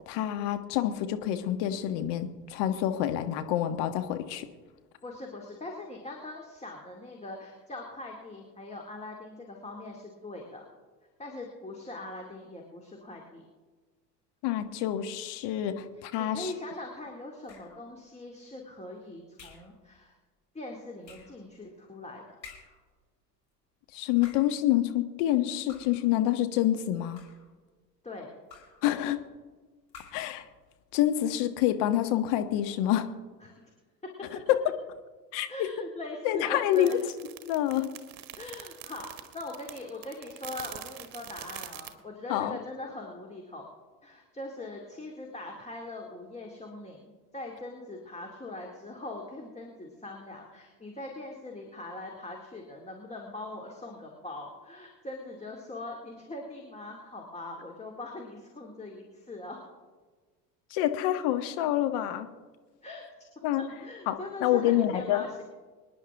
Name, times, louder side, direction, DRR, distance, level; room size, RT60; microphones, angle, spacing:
voice 1, 0.1-4.5 14.4-16.5 23.9-27.2 28.8-29.2 30.1-30.4 30.9-33.1 35.3-35.7 36.2-36.9 37.4-37.9 42.3-42.6 60.7-62.3 63.4-63.6 64.1-64.2 64.4-65.2, left 12 dB, 55° left, 8 dB, 1.5 m, -27 dB
voice 2, 5.0-10.7 11.2-13.4 16.0-20.2 20.5-22.2 28.0-28.3 33.4-33.6 35.5-37.0 38.4-43.7 44.0-47.1 47.3-59.6 62.8-63.0 63.6-65.4, left 2 dB, 15° left, 0 dB, 2.3 m, -41 dB
sound 1, 17.5-17.9 19.4-19.8 21.0-21.4 22.4-22.9 24.0-24.6 25.7-26.1 26.9-27.5 28.5-28.9 29.9-30.4, left 5 dB, 85° left, 2.8 m, -51 dB
sound 2, 36.7-41.9, right 12 dB, 40° right, 1.4 m, -44 dB
25.5 x 10.0 x 3.5 m, 1.4 s
figure-of-eight pair, 65°, 49 cm